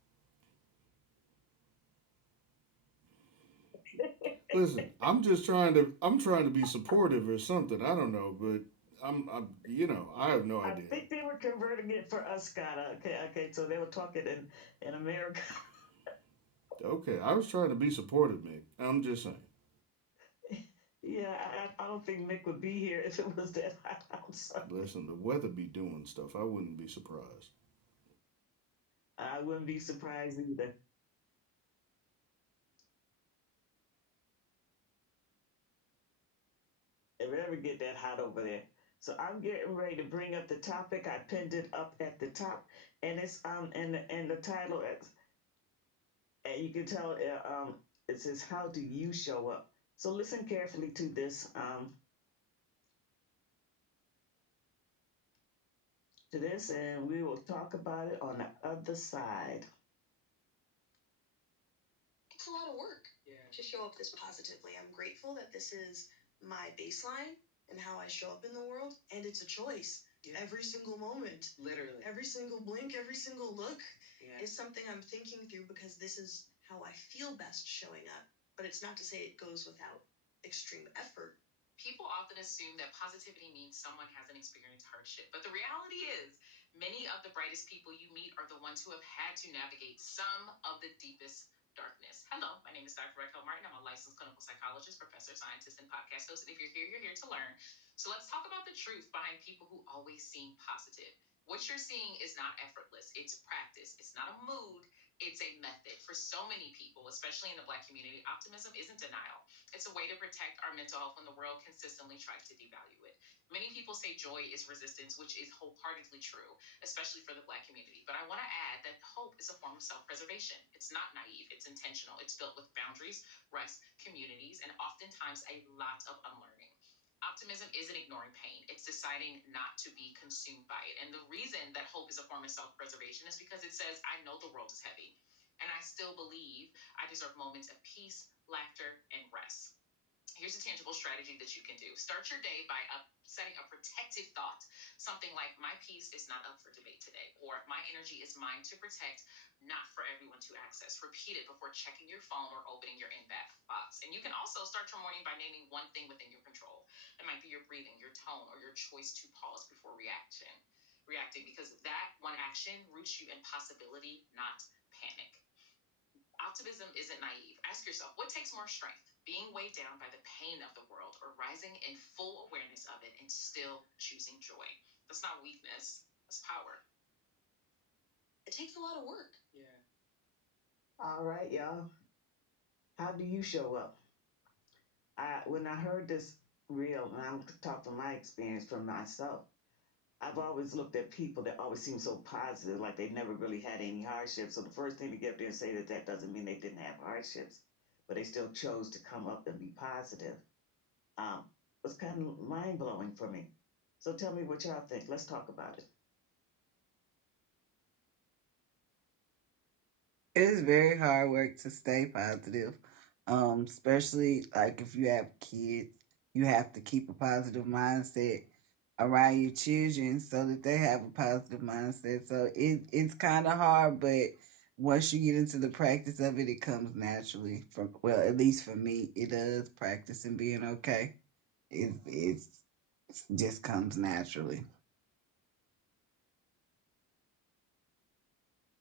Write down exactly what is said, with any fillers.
Listen, I'm just trying to I'm trying to be supportive or something. I don't know, but I'm, I'm you know I have no I idea. think they were converting it for us, Scott. Okay, okay, so they were talking in in America. Okay, I was trying to be supportive, Mick. I'm just saying. Yeah, I, I don't think Mick would be here if it was that hot outside. Listen, the weather be doing stuff. I wouldn't be surprised. I wouldn't be surprised either. If it ever get that hot over there. So I'm getting ready to bring up the topic. I pinned it up at the top, and it's um and and the title is, and you can tell uh, um it says, how do you show up? So listen carefully to this. Um, to this, and we will talk about it on the other side. It's a lot of work yeah. to show up this positively. I'm grateful that this is my baseline and how I show up in the world, and it's a choice. Yeah. Every single moment. Literally. Every single blink, every single look yeah. is something I'm thinking through because this is how I feel best showing up. But it's not to say it goes without extreme effort. People often assume that positivity means someone hasn't experienced hardship, but the reality is many of the brightest people you meet are the ones who have had to navigate some of the deepest darkness. Hello, my name is Doctor Raquel Martin. I'm a licensed clinical psychologist, professor, scientist, and podcast host. And if you're here, you're here to learn. So let's talk about the truth behind people who always seem positive. What you're seeing is not effortless. It's practice. It's not a mood. It's a method. For so many people, especially in the Black community, optimism isn't denial. It's a way to protect our mental health when the world consistently tries to devalue it. Many people say joy is resistance, which is wholeheartedly true, especially for the Black community. But I want to add that hope is a form of self-preservation. It's not naive. It's intentional. It's built with boundaries, rest, communities, and oftentimes a lot of unlearning. Optimism isn't ignoring pain. It's deciding not to be consumed by it. And the reason that hope is a form of self-preservation is because it says, I know the world is heavy, and I still believe I deserve moments of peace, laughter, and rest. Here's a tangible strategy that you can do. Start your day by up, setting a protective thought. Something like, my peace is not up for debate today. Or my energy is mine to protect, not for everyone to access. Repeat it before checking your phone or opening your inbox. And you can also start your morning by naming one thing within your control. It might be your breathing, your tone, or your choice to pause before reaction, reacting, because that one action roots you in possibility, not panic. Optimism isn't naive. Ask yourself, what takes more strength? Being weighed down by the pain of the world, or rising in full awareness of it and still choosing joy? That's not weakness, that's power. It takes a lot of work. Yeah. All right, y'all. How do you show up? I when I heard this reel, and I'm talking from my experience from myself, I've always looked at people that always seem so positive, like they never really had any hardships. So the first thing to get up there and say that that doesn't mean they didn't have hardships, but they still chose to come up and be positive, um, was kind of mind-blowing for me. So tell me what y'all think. Let's talk about it. It is very hard work to stay positive, um, especially like if you have kids. You have to keep a positive mindset around your children so that they have a positive mindset. So it it's kind of hard, but once you get into the practice of it, it comes naturally. From well, at least for me, it does. Practicing being okay, it it's, it just comes naturally.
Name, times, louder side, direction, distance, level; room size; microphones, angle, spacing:
voice 1, 4.0-4.3 10.6-15.9 20.2-20.7 21.0-24.6 29.2-30.7 37.2-38.6 39.0-45.1 46.4-47.7 48.1-49.6 50.0-51.9 56.3-59.7 62.4-63.0 63.3-67.4 67.7-70.0 70.2-78.2 78.6-80.0 80.4-81.3 81.8-91.4 91.8-101.1 101.5-126.9 127.2-139.7 140.3-164.6 164.9-165.3 165.6-165.7 166.4-168.9 169.3-176.0 176.3-176.8 178.5-179.2 179.5-179.8 181.0-181.9 183.0-183.9 185.2-186.3 186.7-189.4 190.2-197.5 198.1-200.4 201.2-201.4 201.8-203.4 204.0-205.8, left 6 dB, 75° left, 1.0 m, -43 dB
voice 2, 4.5-11.0 16.8-19.5 24.6-27.5, right 5 dB, 55° right, 1.1 m, -32 dB
voice 3, 210.3-212.7 213.3-215.8 216.3-218.4 219.0-224.3 224.8-231.1 231.7-232.4 233.3-234.7, right 10 dB, 85° right, 0.7 m, -31 dB
5.6 x 2.5 x 3.3 m
supercardioid pair, 75°, 41 cm